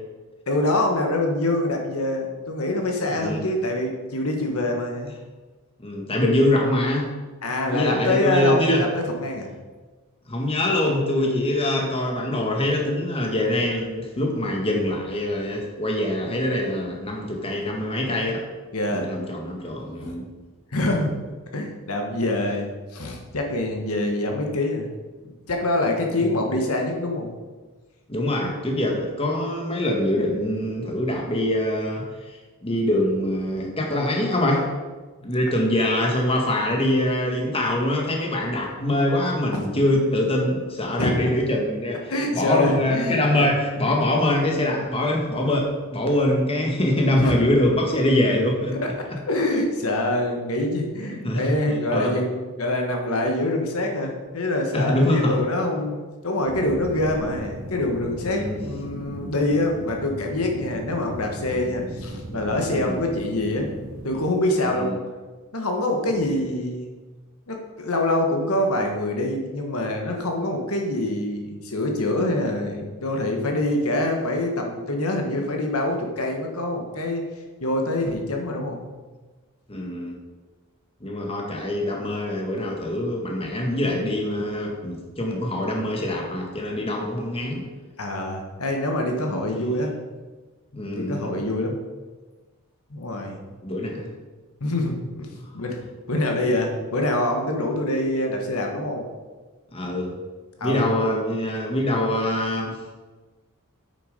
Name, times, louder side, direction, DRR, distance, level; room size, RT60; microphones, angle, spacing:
voice 1, 0.5-5.1 7.4-8.7 8.9-9.5 18.7-19.1 20.0-20.1 20.7-21.1 21.5-24.9 25.2-27.4 35.2-35.3 39.5-39.6 41.0-41.1 42.0-43.5 43.9-44.0 47.2-47.4 48.7-63.7 64.0-64.9 65.5-66.9 67.5-77.2 77.6-78.8 88.0-89.9 90.8-91.8 92.9-93.4 94.6-95.3 95.5-95.8 96.1-99.1 100.6-100.9, left 1 dB, 80° left, 2 dB, 1.5 m, -25 dB
voice 2, 5.8-7.1 7.7-8.8 10.3-18.4 18.9-20.2 28.1-34.7 35.2-42.0 42.3-48.8 51.2-52.1 54.7-55.4 58.3-58.6 62.7-63.0 64.7-64.9 79.7-80.1 81.0-87.6 89.3-89.4 90.7-91.3 93.6-94.1 99.7-100.1 100.6-102.7, left 1 dB, 25° left, 0 dB, 1.5 m, -24 dB
sound 1, 56.4-64.1, equal, 85° right, 1.9 m, -37 dB
8.6 x 6.7 x 5.2 m, 1.3 s
head